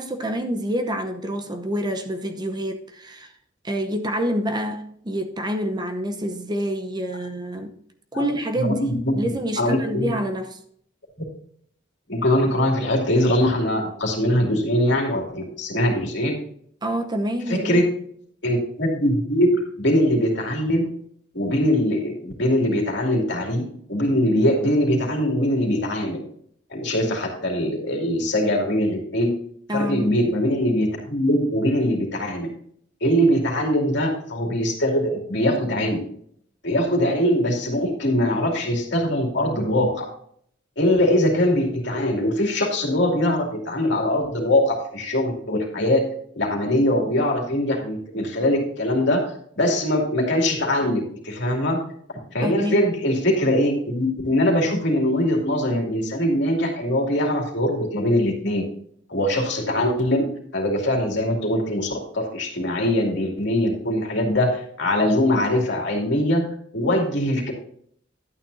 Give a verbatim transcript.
كمان زيادة عن الدراسة بورش بفيديوهات، يتعلم بقى يتعامل مع الناس ازاي، كل الحاجات دي لازم يشتغل بيها على نفسه. ممكن اقول لك رايي في الحته دي طالما احنا قاسمينها جزئين يعني او مقسمينها جزئين. اه تمام. فكره ان بين اللي بيتعلم وبين اللي بين اللي بيتعلم تعليم وبين اللي بي... بين اللي بيتعلم وبين اللي بيتعامل، يعني شايفه حتى السجع ما بين الاثنين فرق كبير ما بين اللي بيتعلم وبين اللي بيتعامل. اللي بيتعلم ده فهو بيستخدم بياخد علم بياخد علم بس ممكن ما يعرفش يستخدمه في ارض الواقع الا اذا كان بيتعامل. وفي الشخص اللي هو بيعرف يتعامل على ارض الواقع في الشغل والحياه العمليه وبيعرف ينجح من خلال الكلام ده، بس ما, ما كانش اتعلم. انت فاهمه؟ فهي الفكره ايه؟ ان انا بشوف ان من وجهه نظري الانسان الناجح اللي هو بيعرف يربط ما بين الاثنين. هو شخص اتعلم بقى فعلا زي ما انت قلت مثقف اجتماعيا دينيا كل الحاجات ده على ذو معرفه علميه ووجه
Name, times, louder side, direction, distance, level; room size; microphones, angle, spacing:
voice 1, 0.0-3.3 3.6-7.7 8.1-10.6 16.8-17.8 29.7-30.2 52.4-52.9, equal, 20° right, 0.8 m, -27 dB
voice 2, 8.5-9.2 9.6-10.1 12.1-16.4 17.5-17.9 18.4-20.9 21.3-26.2 26.7-29.3 29.7-32.5 33.0-36.0 36.6-40.0 40.8-46.0 46.3-49.2 49.6-51.8 52.3-58.7 59.1-66.4 66.7-67.5, left 1 dB, 65° left, 2.5 m, -22 dB
11.5 x 9.2 x 2.7 m
head